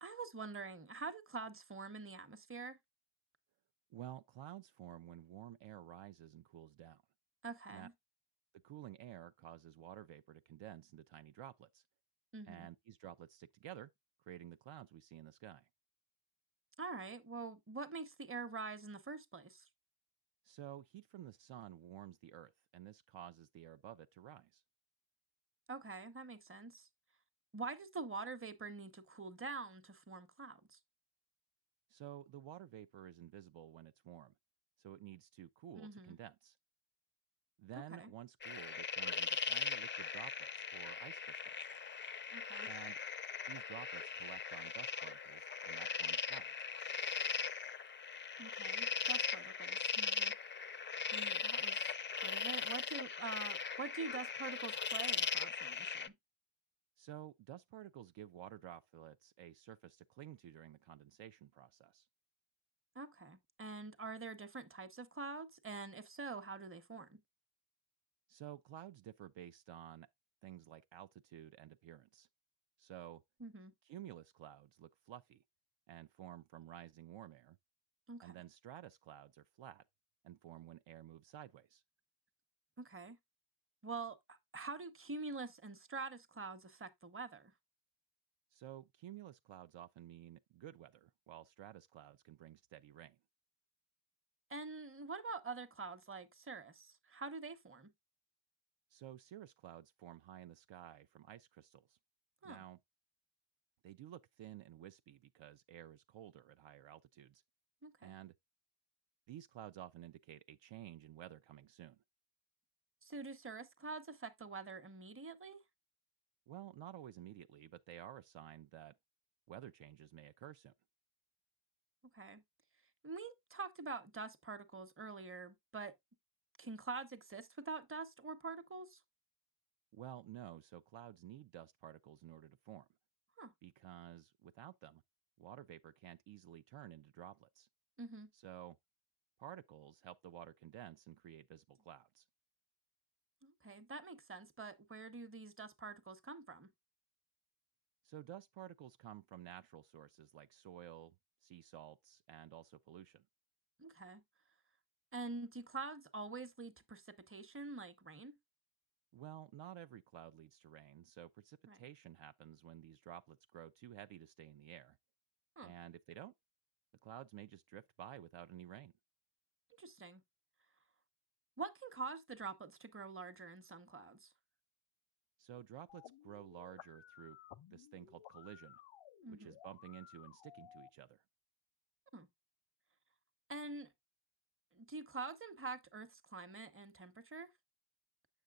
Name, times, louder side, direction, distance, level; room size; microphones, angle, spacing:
voice 1, 0.0-2.8 7.4-7.9 12.3-12.7 16.8-19.7 25.7-26.9 27.5-30.8 35.7-36.2 37.7-38.1 42.3-42.7 48.4-50.4 51.1-56.1 62.9-67.2 73.4-73.7 78.1-78.3 82.8-83.2 83.8-87.5 94.5-97.9 102.4-102.6 107.8-108.1 113.0-115.6 122.1-122.4 123.0-125.9 126.6-129.0 133.4-133.5 138.0-138.3 143.4-146.7 153.8-154.2 155.1-158.4 161.7-161.8 165.6-165.7 169.8-170.2 171.6-174.3 179.2-179.5 182.1-182.3 183.5-183.9 184.7-187.5, right 4 dB, 30° right, 0.9 m, -46 dB
voice 2, 3.9-7.0 7.7-7.9 8.6-11.8 12.4-13.9 14.3-15.7 20.4-24.6 31.9-34.3 34.8-36.6 37.6-41.5 42.7-43.0 43.5-46.5 57.0-62.1 68.3-70.1 70.4-72.3 72.8-73.2 73.8-75.4 75.9-77.6 78.2-79.8 80.2-81.8 88.5-93.2 98.9-102.0 102.4-102.8 103.8-107.4 108.0-108.3 109.3-112.0 116.5-118.9 119.5-120.7 129.9-132.9 133.6-135.0 135.4-137.7 138.3-138.8 139.4-142.3 148.0-151.2 151.4-153.2 159.1-165.0 165.6-166.3 167.0-168.9 175.4-177.4 177.7-178.8 179.3-181.2, right 12 dB, 75° right, 0.5 m, -53 dB
sound 1, 38.4-56.1, left 6 dB, 25° left, 0.3 m, -39 dB
sound 2, 175.9-180.9, left 12 dB, 85° left, 0.6 m, -58 dB
8.1 x 6.5 x 2.3 m
wide cardioid pair, 110°, 46 cm